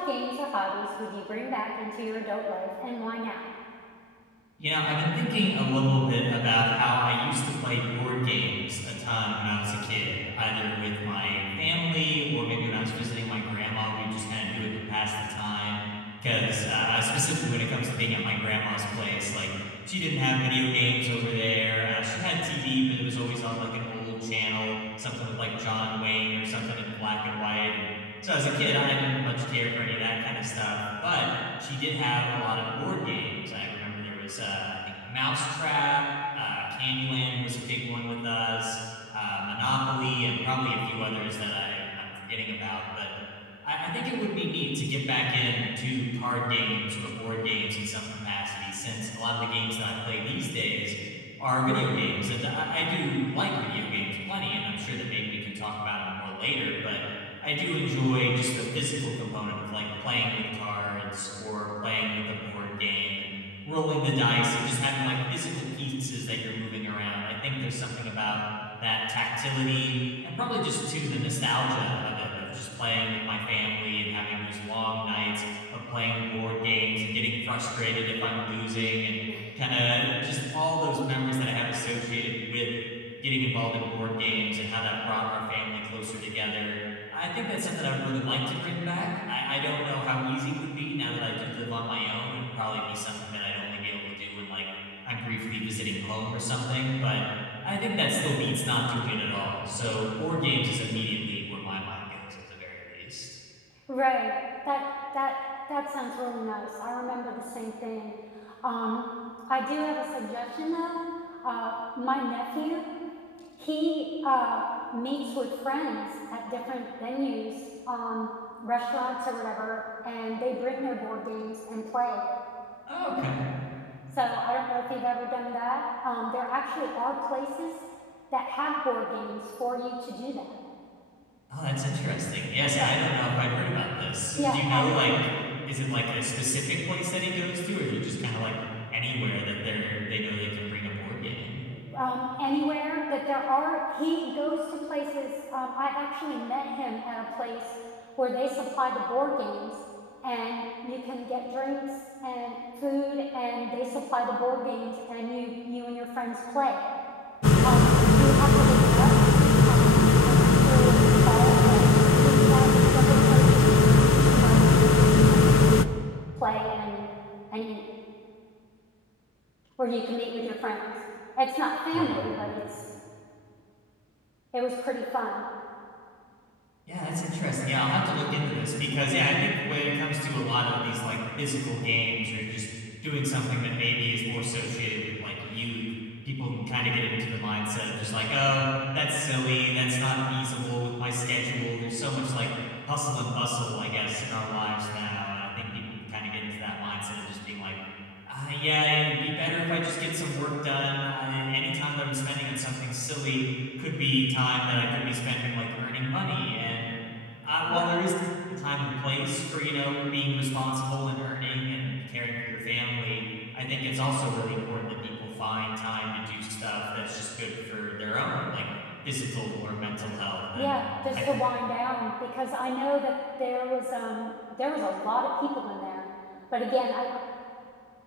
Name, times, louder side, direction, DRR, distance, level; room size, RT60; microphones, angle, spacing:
voice 1, 0.0-3.5 79.3-79.4 103.9-104.4 104.6-109.0 109.5-112.9 113.6-114.7 114.9-118.3 118.6-122.3 124.1-127.7 128.3-130.6 132.8-132.9 134.4-135.0 141.7-147.7 148.2-149.7 150.2-151.9 152.2-156.9 157.6-159.2 159.7-161.9 162.2-165.9 166.4-167.1 167.5-167.8 169.8-170.9 171.4-172.6 174.5-175.4 207.7-208.0 220.6-226.1 226.5-227.2, equal, 10° left, -5 dB, 2.4 m, -30 dB
voice 2, 4.6-15.9 16.2-19.5 19.9-27.9 28.2-31.3 31.6-34.8 35.1-36.0 36.3-38.8 39.1-43.1 43.6-50.9 51.4-57.0 57.4-63.3 63.6-68.4 68.8-70.0 70.2-75.3 75.7-79.2 79.6-82.7 83.2-86.8 87.1-94.6 95.0-97.2 97.6-102.3 102.6-103.3 122.9-123.5 131.5-138.6 138.9-141.6 171.9-172.1 176.9-182.7 183.0-185.9 186.2-192.5 192.9-197.7 198.3-203.5 203.8-206.9 207.4-208.1 208.5-213.2 213.5-218.6 219.0-220.8 221.1-221.2, left 1 dB, 35° left, -3 dB, 7.8 m, -29 dB
sound 1, 157.4-165.8, left 3 dB, 70° left, 0.7 m, -18 dB
27.0 x 26.5 x 5.5 m, 2.3 s
head